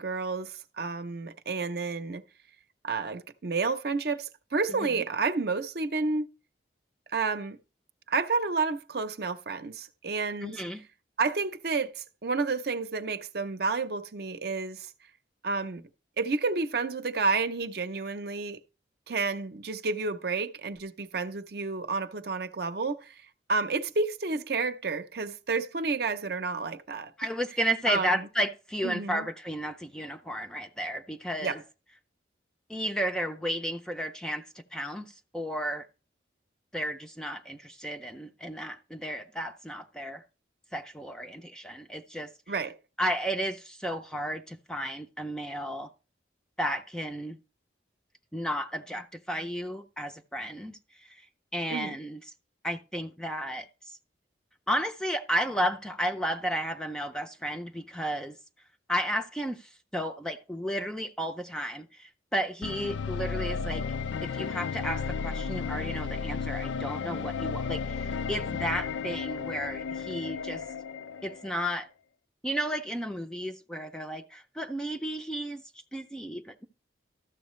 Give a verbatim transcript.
girls, um, and then, uh, g male friendships. Mhm. Personally, I've mostly been, um I've had a lot of close male friends, and Mhm. I think that one of the things that makes them valuable to me is, um, if you can be friends with a guy and he genuinely can just give you a break and just be friends with you on a platonic level, um, it speaks to his character 'cause there's plenty of guys that are not like that. I was gonna say that's, Um like, few and far Mhm. between, that's a unicorn right there, Yeah. because either they're waiting for their chance to pounce or they're just not interested in in that they're that's not their sexual orientation. It's just Right. I it is so hard to find a male that can not objectify you as a friend, Mhm. and I think that honestly, I love to I love that I have a male best friend because I ask him so like, literally all the time, but he literally is like, "If you have to ask the question, you already know the answer. I don't know what you want." Like, it's that thing where he just it's not you know, like, in the movies where they're like, "But maybe he's j busy, but"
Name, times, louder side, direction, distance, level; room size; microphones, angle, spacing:
voice 1, 0.0-2.2 2.8-6.3 7.1-7.6 8.1-10.6 11.2-14.9 15.4-15.8 16.2-18.6 19.1-23.2 23.5-27.3 27.9-28.3 28.8-29.3 31.4-31.6 42.5-42.8 51.7-52.0, right 4 dB, 55° right, 0.7 m, -30 dB
voice 2, 10.4-10.8 27.2-31.6 32.7-34.4 34.7-35.9 36.7-40.2 40.7-42.3 43.0-45.9 46.6-47.4 48.3-51.2 51.5-52.2 52.6-54.0 54.7-58.4 58.9-63.8 64.2-70.6 71.2-71.9 72.4-75.6 75.9-76.7, equal, 5° left, 0.4 m, -33 dB
sound 1, 62.6-71.7, left 5 dB, 75° left, 0.4 m, -33 dB
13.0 x 7.3 x 3.1 m
head